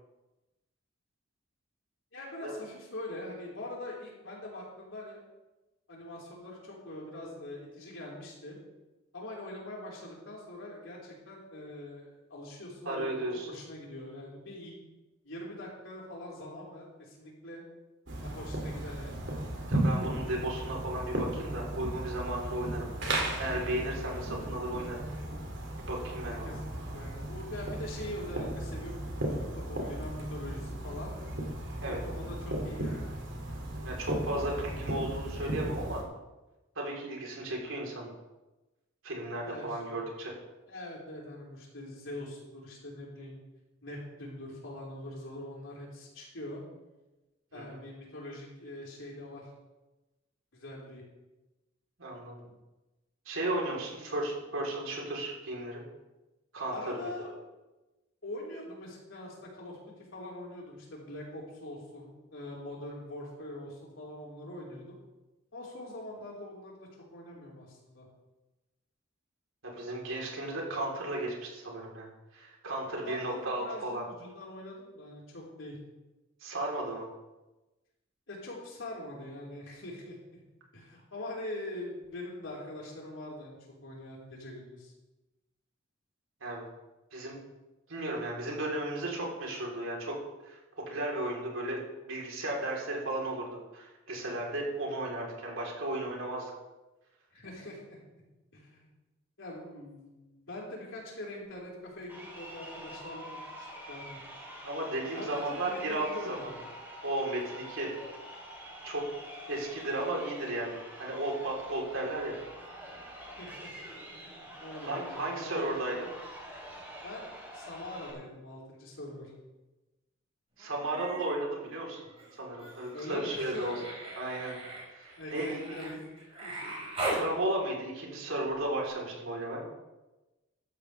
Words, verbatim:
Yani biraz hafif böyle. Hani bu arada ilk ben de baktığımda hani animasyonları çok e, biraz e, itici gelmişti. Ama hani oynamaya başladıktan sonra gerçekten e, alışıyorsun Sarıyor ve çok diyorsun. hoşuna gidiyor. Yani bir y- yirmi dakika falan zamanla kesinlikle hoşuna gider yani. Ya ben bunun demosuna falan bir bakayım da uygun bir zamanda oynarım. Eğer beğenirsem de satın alır oynarım. Bir bakayım ben ona. Kesinlikle. Yani bir de şeyi özellikle seviyorum. Oynanan metodolojisi falan. Evet. O da çok iyi yani. Yani çok fazla bilgim olduğunu söyleyemem ama tabii ki ilgisini çekiyor insan. Filmlerde falan Evet. gördükçe. Evet evet hani bu işte Zeus'tur işte ne bileyim Neptün'dür falan ıvır zıvır onlar hepsi çıkıyor. Hı hı, Ee, bir mitolojik e, şey de var güzelliği. anladım. Şey oynuyor musun? First person shooter game'leri. Counter'dır. Arada oynuyordum eskiden aslında Call of Duty falan oynuyordum işte Black Ops olsun e, Modern Warfare olsun falan onları oynuyordum. Ama son zamanlarda onları da çok oynamıyorum aslında. Ya bizim gençliğimizde Counter'la geçmişti sanırım ya. Counter Counter'da bir nokta altı birazcık falan. ucundan oynadım da hani çok değil. Sarmadı mı? Ya çok sarmadı yani. Ama hani benim de arkadaşlarım vardı hani çok oynayan gece gündüz. Yani bizim bilmiyorum yani bizim dönemimizde çok meşhurdu. Yani çok popüler bir oyundu. Böyle bilgisayar dersleri falan olurdu. Liselerde onu oynardık yani başka oyun oynamazdık. Ya ben de birkaç kere internet kafeye gidip öyle arkadaşlarla gitmiştik yani. Ama dediğim Ama çok zamanlar bir kaliteli altı zamanı. değildi. O Metin iki çok eskidir ama iyidir yani. Hani old but gold derler ya. Aynen Hangi, aynen. hangi O dönem serverdaydın? ben Samara'daydım altıncı server. Samara'da da oynadım biliyor musun? Sanırım. Böyle kısa Öyle bir mi? sürede olsa. Aynen. Neydi? Ege İk- biraz Tramola mıydı? İkinci serverda başlamıştım oynamaya.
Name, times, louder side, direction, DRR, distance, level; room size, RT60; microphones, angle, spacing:
voice 1, 2.1-5.2 5.9-8.6 9.1-13.1 13.5-14.7 15.2-17.6 18.2-19.2 26.2-31.1 32.0-33.1 39.4-40.0 40.7-43.4 43.8-46.6 47.5-49.5 50.5-51.0 56.7-57.3 58.2-65.0 65.5-68.1 73.0-75.8 78.3-80.4 80.7-84.9 97.3-98.0 98.5-98.8 99.4-104.2 105.2-106.5 113.4-113.7 114.1-115.8 117.0-119.3 122.9-123.8 125.2-126.0 126.4-126.9, left 1 dB, 70° left, -4 dB, 4.6 m, -43 dB
voice 2, 12.9-13.5 19.7-22.9 23.4-25.0 25.8-26.6 31.8-32.0 33.8-36.0 36.8-38.1 39.0-40.4 47.5-47.8 52.0-52.3 53.3-55.8 56.5-57.0 69.6-72.1 72.3-74.0 76.4-77.1 86.4-86.7 87.1-87.3 87.9-90.2 90.4-90.6 90.9-93.5 93.7-96.5 104.6-106.5 107.0-107.9 108.8-109.0 109.5-112.4 114.8-116.1 120.6-122.0 122.4-123.7 124.1-124.5 124.9-125.5 127.1-129.6, right 1 dB, 80° right, -2 dB, 4.0 m, -34 dB
sound 1, 18.1-36.0, right 1 dB, 60° right, 2.8 m, -35 dB
Crowd, 102.0-118.1, equal, 10° right, 3.8 m, -46 dB
Human voice, 120.6-121.3 121.7-127.3 128.9-129.0, right 2 dB, 30° right, 5.6 m, -39 dB
16.0 x 12.0 x 3.5 m, 1.1 s
head